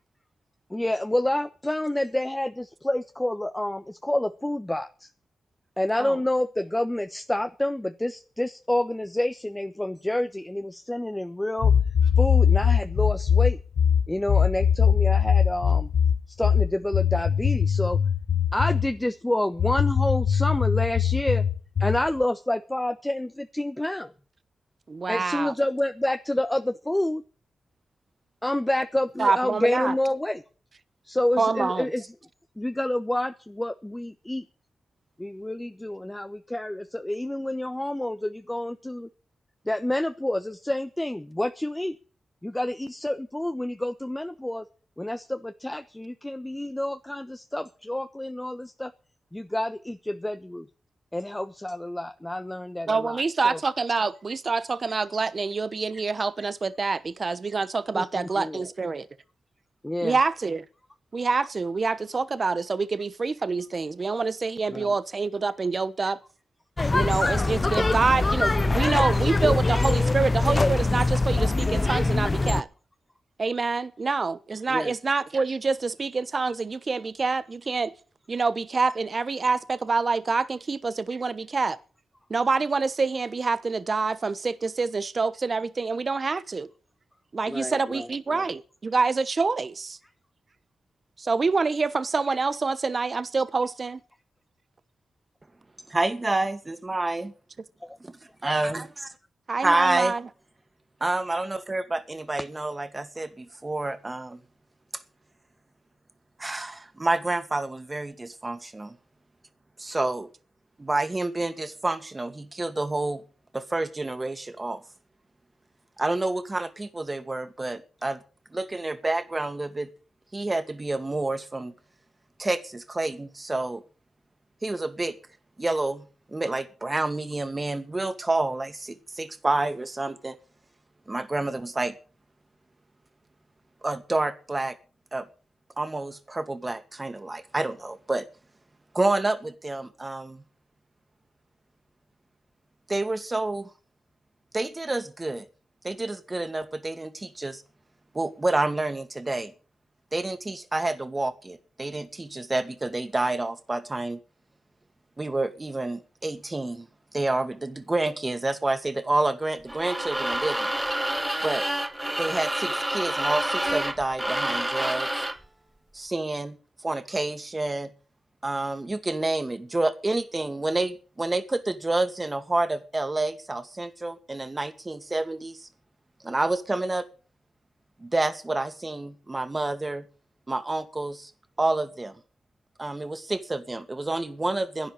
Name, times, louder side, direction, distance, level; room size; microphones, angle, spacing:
voice 1, 0.7-5.1 5.8-11.7 12.2-13.6 14.1-15.9 16.3-18.0 18.5-21.4 21.8-24.1 25.1-27.2 28.4-30.4 31.0-32.1 32.6-34.5 35.2-39.1 39.6-42.0 42.4-44.6 45.0-48.9 49.3-50.7 51.1-53.6 57.9-58.7 59.8-60.2 64.7-64.9 74.7-74.9 87.5-88.5 97.8-98.0, left 1 dB, 15° left, 1.1 m, -28 dB
sound 1, 11.6-18.9 19.6-22.1, left 7 dB, 80° left, 0.6 m, -21 dB
voice 2, 24.9-25.5 29.2-29.9 31.4-31.9 52.9-59.1 60.0-60.6 61.1-66.2 66.9-72.7 73.4-77.9 78.3-81.8 82.3-86.7 87.3-90.0 91.2-94.0 99.5-100.2, right 4 dB, 55° right, 1.1 m, -26 dB
sound 2, 66.8-72.6, left 3 dB, 35° left, 0.7 m, -23 dB
voice 3, 95.9-97.3 98.0-98.1 98.4-99.1 99.6-100.1 101.0-104.4 104.9-105.0 106.4-109.0 109.8-110.3 110.8-113.2 113.5-114.8 116.0-118.2 118.5-119.9 120.3-121.7 122.4-123.8 124.6-125.2 125.6-130.4 131.1-131.9 133.8-134.7 135.1-135.3 135.8-138.3 138.9-140.4 142.9-143.7 144.5-145.5 145.8-147.6 148.1-149.5 150.1-154.2 155.2-156.9 157.1-160.7 161.4-161.7 162.2-165.1 165.9-166.6 166.8-167.9 168.4-175.7 176.2-177.1 178.0-180.1 180.5-181.3 181.6-182.1 182.8-184.9, right 2 dB, 30° right, 2.3 m, -28 dB
sound 3, 159.7-165.5, right 1 dB, 15° right, 1.2 m, -28 dB
11.5 x 10.0 x 8.7 m
cardioid pair, 45°, 0 cm